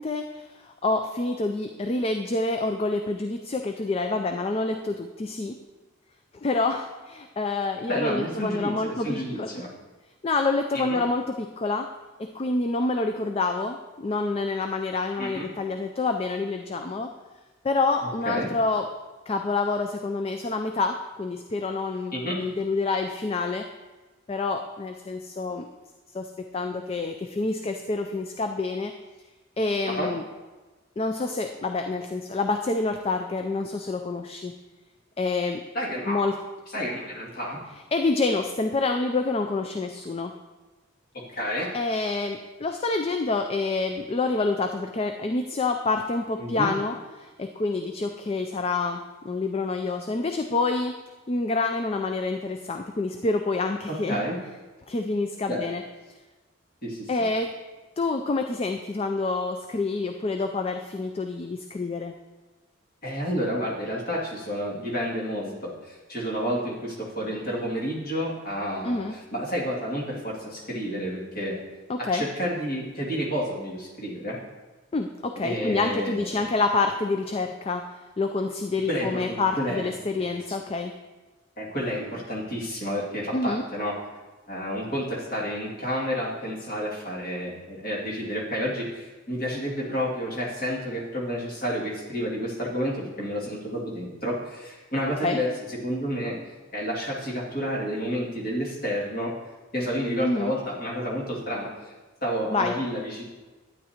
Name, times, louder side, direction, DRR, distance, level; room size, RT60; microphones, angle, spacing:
voice 1, 0.0-5.6 6.4-9.5 10.2-11.9 12.2-17.1 17.6-18.8 19.3-23.7 24.3-25.7 26.1-28.9 29.6-30.2 31.0-34.5 35.2-35.6 36.1-36.4 37.9-40.3 41.7-50.9 51.3-54.2 54.9-55.8 57.1-57.5 58.0-62.1 68.8-69.1 71.9-72.2 74.9-80.9 83.3-83.6 95.2-95.4 100.2-100.5 102.5-102.7, left 3 dB, 30° left, 6 dB, 0.3 m, -27 dB
voice 2, 7.9-9.7 10.7-11.0 15.2-15.5 18.3-18.5 22.1-22.4 29.9-30.1 35.7-36.3 36.7-37.6 41.3-41.7 46.4-46.7 53.9-54.4 55.5-55.6 56.8-57.1 63.0-71.6 72.0-74.4 75.4-76.3 78.9-79.9 80.5-80.6 81.6-83.9 84.5-96.3 96.7-99.3 99.7-101.9 102.2-103.2, equal, 45° left, -5 dB, 2.3 m, -30 dB
12.0 x 9.4 x 2.9 m, 1.2 s
head